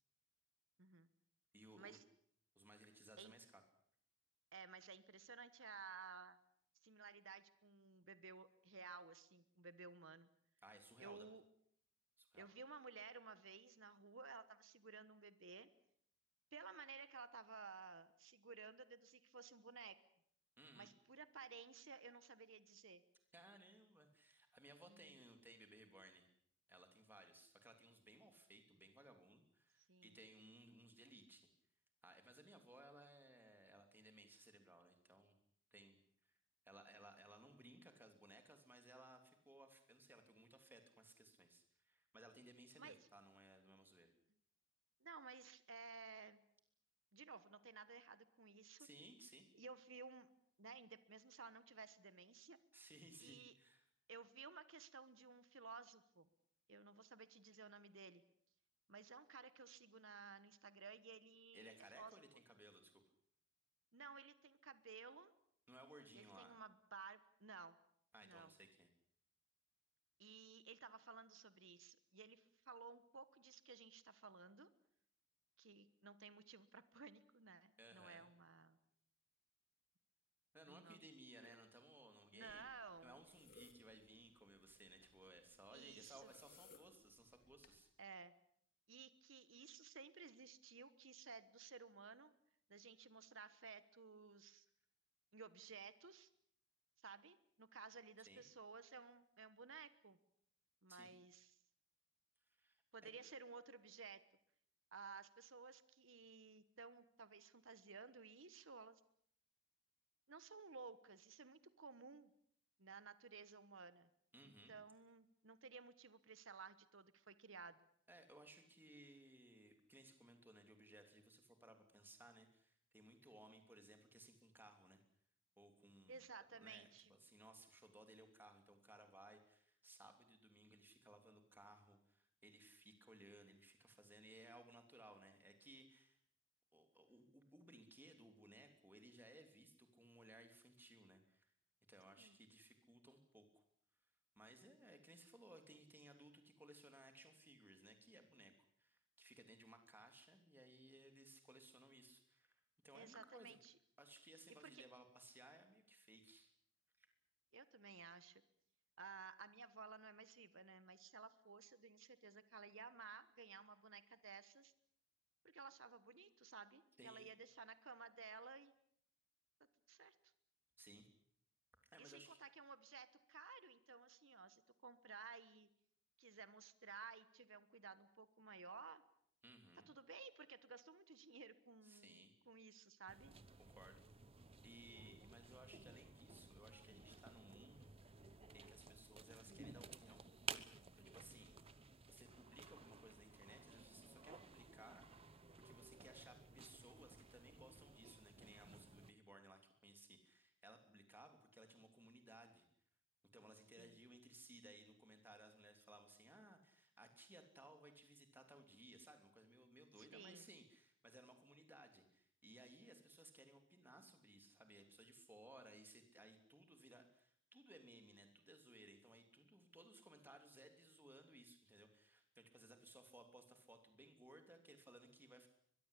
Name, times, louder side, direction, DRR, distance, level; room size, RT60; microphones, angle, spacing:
voice 1, 0.8-1.1 1.8-2.0 3.2-3.3 4.5-6.4 6.8-10.3 11.0-11.4 12.3-15.7 16.5-20.0 20.8-23.0 24.9-25.0 29.9-30.2 42.8-43.0 45.0-46.4 47.1-48.9 49.5-50.3 50.6-52.6 53.2-53.5 54.1-56.3 56.7-58.2 58.9-62.1 63.9-65.3 66.1-67.8 68.2-68.5 70.2-74.7 75.6-78.8 80.7-81.0 81.4-81.5 82.3-83.2 85.7-86.3 88.0-88.3 88.9-92.3 92.7-94.6 95.3-96.3 97.0-100.2 100.8-101.6 102.9-104.2 104.9-109.0 110.3-112.3 112.8-114.1 114.4-117.8 126.1-127.1 142.2-142.4 152.9-153.7 154.7-154.8 157.5-158.4 159.0-164.7 165.4-168.7 169.9-170.1 172.0-175.7 176.2-179.0 179.9-183.3 203.8-204.0 210.0-210.5, right 5 dB, 80° right, 14 dB, 1.3 m, -57 dB
voice 2, 1.5-2.0 2.5-3.6 10.6-11.3 12.2-12.5 20.6-20.9 23.3-26.2 26.7-31.5 32.0-35.4 35.7-36.0 36.6-44.1 48.8-49.5 52.7-53.8 61.5-63.0 65.7-66.6 68.1-68.9 77.8-78.3 80.5-82.7 83.0-87.9 94.4-94.6 98.3-98.4 100.9-101.1 102.5-103.1 114.3-114.7 118.1-125.0 125.6-126.2 126.5-136.2 136.7-141.5 141.9-143.6 144.4-148.5 148.8-153.6 154.0-156.5 157.0-157.1 167.0-167.3 170.8-171.1 171.9-172.4 179.4-179.9 181.8-182.3 183.6-184.0 184.6-190.2 190.9-191.6 192.1-202.7 203.3-225.5, right 1 dB, 10° right, 5 dB, 3.2 m, -63 dB
sound 1, 82.5-87.8, left 3 dB, 45° left, 3.4 m, -69 dB
sound 2, 183.1-199.1, right 5 dB, 30° right, 1.0 m, -57 dB
23.0 x 22.0 x 8.4 m, 0.64 s
head